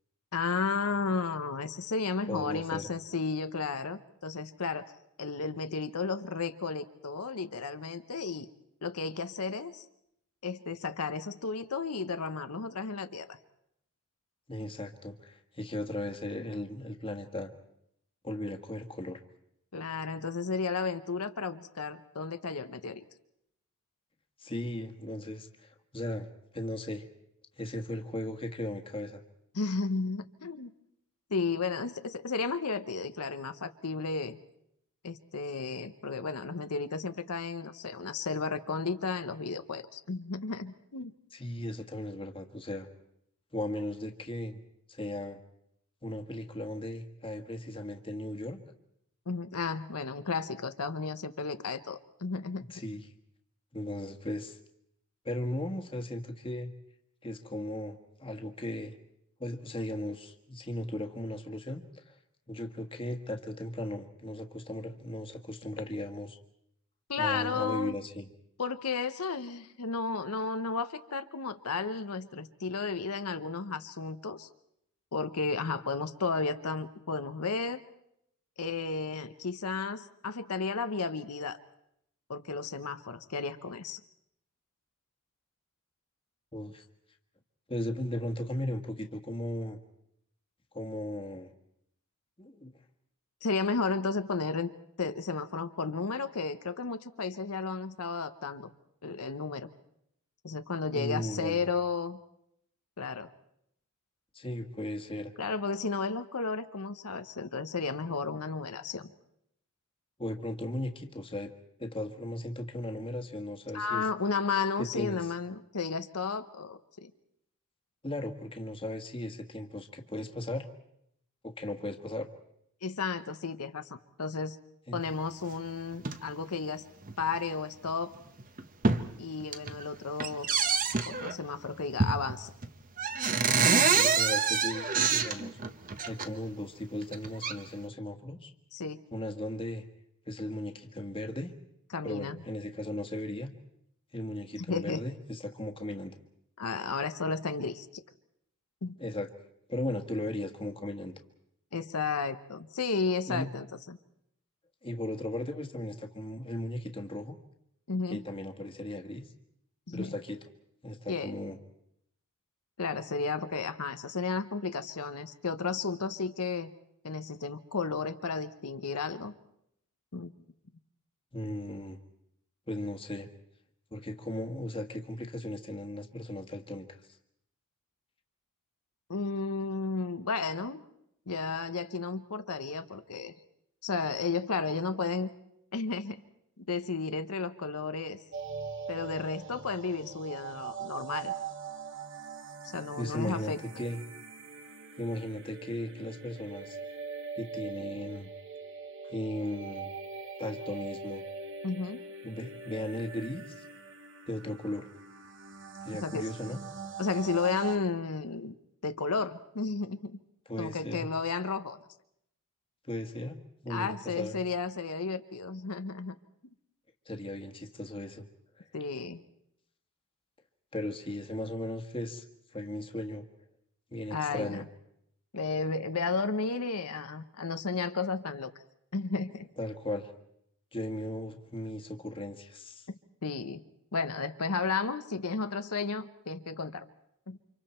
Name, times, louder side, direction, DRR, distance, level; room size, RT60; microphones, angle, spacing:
voice 1, 0.3-4.9 5.2-8.5 8.8-9.8 10.4-13.4 19.7-23.0 29.5-30.7 31.3-34.4 35.0-41.1 49.3-52.6 67.1-67.9 68.6-74.5 75.1-77.8 78.6-81.6 82.3-84.0 93.4-94.7 95.0-98.7 99.0-99.7 100.4-102.2 103.0-103.3 105.4-109.1 113.7-117.1 122.8-124.6 124.9-126.8 127.2-128.1 129.2-130.5 131.1-132.5 138.7-139.0 141.9-142.4 144.7-145.0 146.6-148.0 148.8-149.0 151.7-154.0 157.9-158.2 159.9-160.1 161.1-161.3 162.8-166.7 167.0-169.3 170.1-170.3 179.1-180.8 181.3-183.3 183.8-185.3 185.7-186.2 186.6-188.2 188.9-191.3 192.6-193.6 201.6-202.0 206.0-206.3 207.0-208.5 208.8-210.2 210.6-211.8 213.7-216.2 218.7-219.2 224.1-224.7 225.3-228.5 228.9-229.5 233.2-233.6 233.9-236.9 237.3-237.4, left 4 dB, 90° left, 9 dB, 0.9 m, -33 dB
voice 2, 2.3-2.9 14.5-17.5 18.2-19.2 24.4-26.3 26.5-27.0 27.6-29.2 41.3-42.9 43.5-44.6 44.9-45.4 46.0-48.6 52.7-53.1 53.7-54.6 55.2-56.7 57.2-58.9 59.4-62.1 62.5-66.4 67.2-68.3 86.5-86.8 87.7-89.8 90.7-91.5 92.4-92.7 100.9-101.7 104.3-105.3 110.2-111.5 111.8-114.1 114.8-115.3 118.0-120.7 121.4-122.3 124.9-125.0 133.6-135.6 136.1-138.5 139.1-139.8 140.3-141.5 142.0-143.5 144.1-146.1 149.0-149.3 149.7-151.1 153.3-153.5 154.8-157.4 158.1-159.2 159.9-160.4 160.8-161.6 171.3-172.0 172.7-173.3 173.9-177.0 193.0-194.0 195.0-196.8 197.4-198.3 199.0-199.9 200.4-201.2 202.2-203.6 204.3-204.9 205.8-206.6 210.5-211.1 212.8-214.4 217.0-218.3 218.6-218.7 220.7-222.2 222.5-223.2 223.9-224.6 229.6-230.1 230.7-232.9, left 1 dB, 25° left, 4 dB, 1.5 m, -37 dB
Kitchen cabinet door squeak and slam, 125.9-126.2 127.1-127.2 127.9-128.0 128.4-129.1 129.4-129.8 130.2-131.4 132.0-132.4 132.6-132.7 133.0-136.3 137.0-137.5, right 5 dB, 40° right, 1.1 m, -27 dB
sound 1, 188.3-207.8, right 5 dB, 60° right, 1.4 m, -42 dB
29.5 x 26.0 x 4.4 m, 0.76 s
head